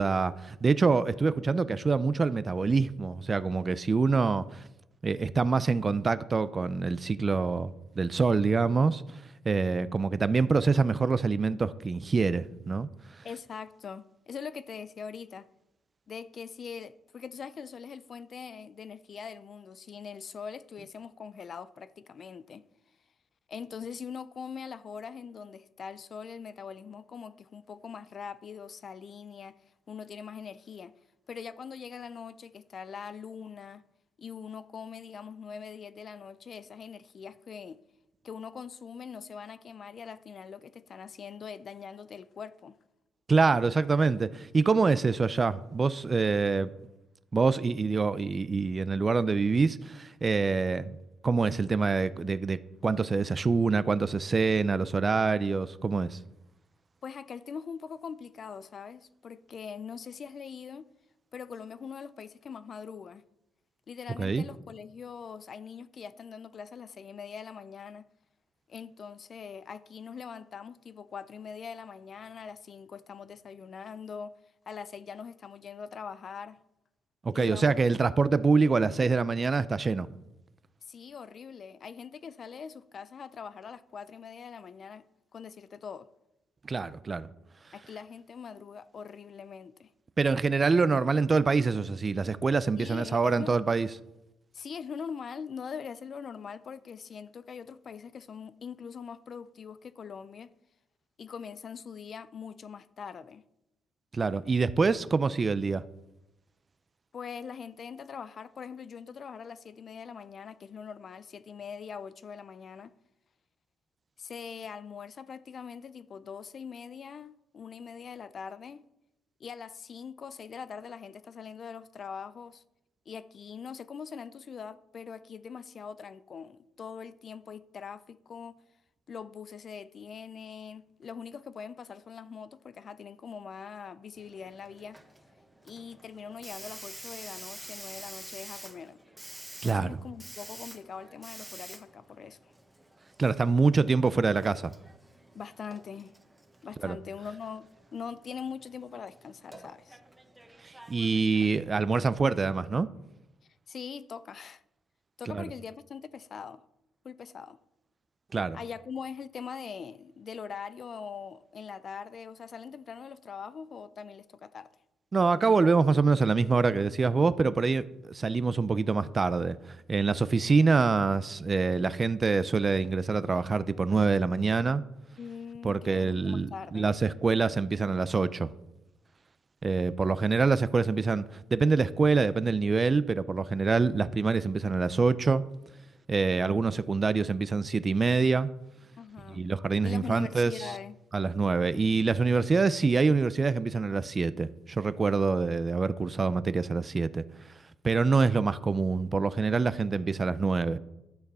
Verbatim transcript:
De hecho, estuve escuchando que ayuda mucho al metabolismo. O sea, como que si uno eh, está más en contacto con el ciclo del sol, digamos, eh, como que también procesa mejor los alimentos que ingiere, ¿no? Exacto. Eso es lo que te decía ahorita. De que si el, porque tú sabes que el sol es el fuente de energía del mundo. Si en el sol estuviésemos congelados prácticamente. Entonces, si uno come a las horas en donde está el sol, el metabolismo como que es un poco más rápido, se alinea, uno tiene más energía. Pero ya cuando llega la noche, que está la luna, y uno come, digamos, nueve, diez de la noche, esas energías que, que uno consume no se van a quemar y al final lo que te están haciendo es dañándote el cuerpo. Claro, exactamente. ¿Y cómo es eso allá? Vos, eh, vos y, y, digo, y, y en el lugar donde vivís, eh, ¿cómo es el tema de, de, de cuánto se desayuna, cuánto se cena, los horarios? ¿Cómo es? Pues acá el tema es un poco complicado, ¿sabes? Porque no sé si has leído, pero Colombia es uno de los países que más madruga. Literalmente en los Okay. colegios hay niños que ya están dando clases a las seis y media de la mañana. Entonces aquí nos levantamos tipo cuatro y media de la mañana, a las cinco estamos desayunando, a las seis ya nos estamos yendo a trabajar. Ok, Y o sea que el lo, transporte público a las seis de la mañana está lleno. sí, horrible. Hay gente que sale de sus casas a trabajar a las cuatro y media de la mañana, con decirte todo. Claro, claro. Aquí la gente madruga horriblemente. Pero en general lo normal en todo el país eso es así. Las escuelas empiezan a Sí, esa hora en todo el país. sí, es lo normal, no debería ser lo normal porque siento que hay otros países que son incluso más productivos que Colombia y comienzan su día mucho más tarde. Claro. ¿Y después cómo sigue el día? Pues la gente entra a trabajar, por ejemplo, yo entro a trabajar a las siete y media de la mañana, que es lo normal, siete y media, ocho de la mañana. Se almuerza prácticamente tipo doce y media, una y media de la tarde, y a las cinco o seis de la tarde la gente está saliendo de los trabajos. Y aquí, no sé cómo será en tu ciudad, pero aquí es demasiado trancón. Todo el tiempo hay tráfico, los buses se detienen, los únicos que pueden pasar son las motos porque ajá, tienen como más visibilidad en la vía. Y termina uno llegando a las ocho de la noche, nueve de la noche deja comer. Entonces es Claro. como un poco complicado el tema de los horarios acá por eso. Claro, está mucho tiempo fuera de la casa. Bastante, Claro. bastante. Uno no, no tiene mucho tiempo para descansar, ¿sabes? Y almuerzan fuerte además, ¿no? Sí, toca. Toca porque Claro, el día es bastante pesado, full pesado. claro. Allá cómo es el tema de, del horario en la tarde, o sea, ¿salen temprano de los trabajos o también les toca tarde? No, acá volvemos más o menos a la misma hora que decías vos, pero por ahí salimos un poquito más tarde. En las oficinas eh, la gente suele ingresar a trabajar tipo nueve de la mañana, Mm, ok, porque un poquito más el- tarde. las escuelas empiezan a las ocho. Eh, por lo general las escuelas empiezan, depende de la escuela, depende del nivel, pero por lo general las primarias empiezan a las ocho, eh, algunos secundarios empiezan siete y media y Ajá. los ¿Y jardines de las infantes universidades? a las nueve. Y las universidades, sí, hay universidades que empiezan a las siete. Yo recuerdo de, de haber cursado materias a las siete, pero no es lo más común. Por lo general la gente empieza a las nueve.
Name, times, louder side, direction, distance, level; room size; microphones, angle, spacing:
voice 1, 0.0-4.6 5.0-9.2 9.4-12.9 43.3-46.7 47.3-51.0 51.2-56.2 64.2-64.4 77.2-80.1 86.7-87.3 90.2-93.9 104.1-105.8 139.6-140.0 143.2-144.7 146.8-147.0 150.6-152.9 155.3-155.4 158.3-158.6 165.1-169.6 169.9-174.8 175.6-178.5 179.6-181.2 181.5-185.4 186.1-188.5 189.3-190.5 191.1-197.2 197.8-200.8, right 4 dB, 35° right, 0.5 m, -26 dB
voice 2, 13.2-15.5 16.1-22.6 23.5-29.6 29.9-30.9 31.3-33.8 34.2-37.8 38.2-42.8 57.0-60.9 61.3-63.2 63.9-68.1 68.7-74.4 74.7-76.6 77.3-77.8 80.9-85.0 85.3-86.1 87.7-89.9 92.8-93.6 94.5-100.5 101.2-103.4 107.1-112.9 114.2-118.8 119.4-122.6 123.1-128.6 129.1-135.0 135.6-139.0 139.6-142.4 145.3-146.1 146.6-150.0 153.7-154.6 155.2-156.6 157.0-157.6 158.5-164.7 175.2-176.9 189.0-189.4 189.8-191.0, left 6 dB, 50° left, 0.5 m, -42 dB
Hiss, 134.2-152.6, right 1 dB, 5° right, 1.3 m, -49 dB
12.0 x 6.6 x 5.5 m
cardioid pair, 90°, 0 cm